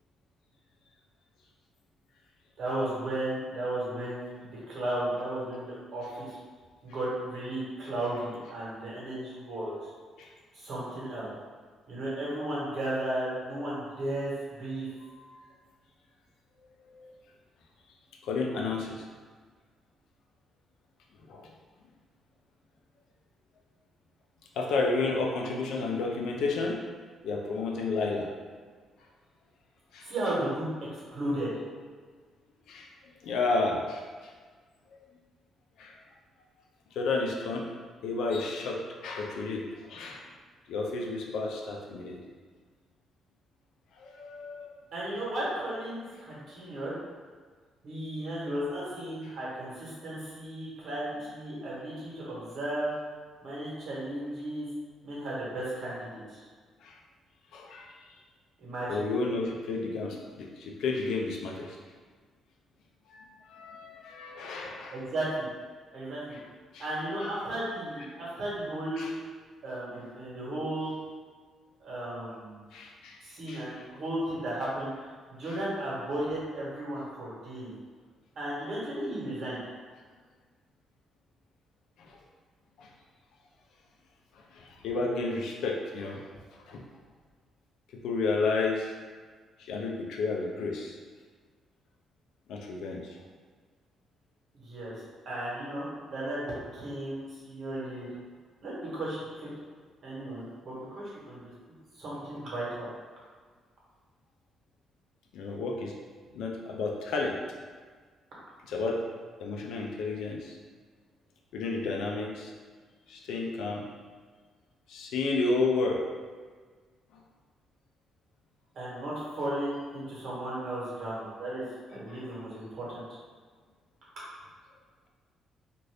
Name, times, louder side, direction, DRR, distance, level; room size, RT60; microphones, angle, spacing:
voice 1, 2.6-6.4 6.8-9.8 10.5-11.3 11.9-14.9 30.1-30.7 31.1-31.5 44.9-47.0 47.8-52.9 53.4-54.7 55.0-56.4 58.6-59.0 64.9-65.5 65.9-66.4 66.8-69.1 69.6-70.9 71.8-72.7 73.2-74.9 75.3-77.7 78.4-79.6 94.5-94.9 95.2-98.1 98.6-99.5 100.0-101.5 102.0-102.9 118.7-123.0, right 1 dB, 55° right, -7 dB, 1.1 m, -34 dB
voice 2, 15.0-15.4 16.8-17.1 18.2-19.1 21.2-21.5 24.5-26.8 27.2-28.3 29.9-30.1 32.7-34.3 35.8-36.0 36.9-37.7 38.0-40.3 40.7-42.2 43.9-44.7 45.7-45.8 46.7-46.8 56.8-57.0 57.5-58.1 58.9-61.8 63.1-65.0 66.3-66.4 66.7-66.9 67.2-67.3 69.0-69.1 72.7-73.2 73.5-73.6 75.5-75.6 82.0-82.2 82.8-82.9 84.3-86.3 86.7-86.8 87.9-88.9 89.6-91.0 92.5-93.2 105.3-106.0 106.3-107.4 108.6-109.0 109.4-110.5 111.5-112.5 113.1-113.9 114.9-116.0 122.1-122.2, left 3 dB, 85° left, 0 dB, 0.5 m, -32 dB
2.6 x 2.5 x 3.3 m, 1.5 s
cardioid pair, 155°, 0 cm